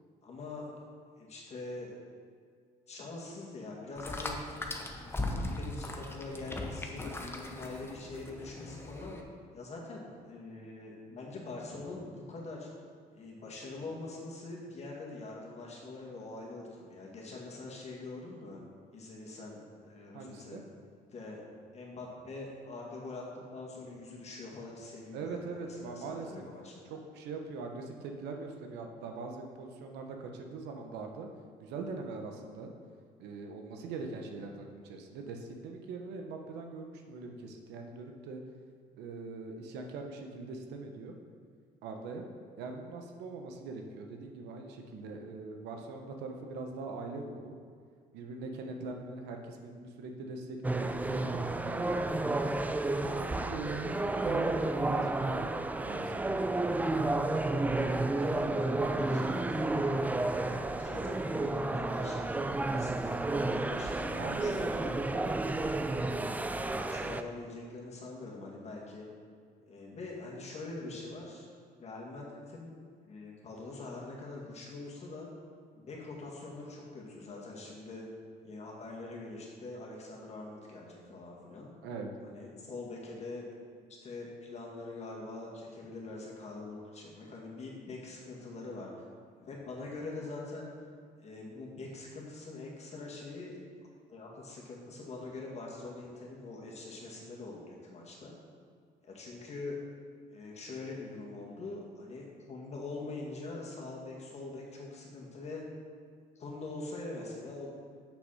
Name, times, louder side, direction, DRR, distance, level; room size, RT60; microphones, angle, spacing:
voice 1, 0.2-0.7 1.2-1.9 2.9-4.6 4.9-9.2 9.5-12.7 13.1-18.6 18.9-20.6 21.1-21.4 21.7-23.2 23.5-27.0 32.4-32.5 57.9-59.9 60.4-65.1 66.6-69.1 69.7-71.5 71.8-72.7 73.0-75.3 75.7-78.1 78.4-81.7 82.2-83.5 84.0-88.9 89.4-90.7 91.2-93.6 94.1-98.3 99.0-99.8 100.3-105.6 106.4-107.7, left 3 dB, 40° left, -2 dB, 2.1 m, -44 dB
Slime Squish, 4.0-9.2, left 2 dB, 15° left, 0.9 m, -39 dB
voice 2, 20.1-20.6 25.1-26.3 26.9-31.3 31.6-32.7 33.2-38.4 39.0-41.1 41.8-42.2 42.6-47.5 48.1-52.4 53.0-53.9 54.2-55.6 55.8-56.2 64.2-64.7 81.8-82.1, right 3 dB, 90° right, 3 dB, 1.0 m, -42 dB
sound 1, 50.6-67.2, right 2 dB, 10° right, 0.3 m, -31 dB
6.8 x 6.2 x 5.7 m, 2.1 s
cardioid pair, 110°, 17 cm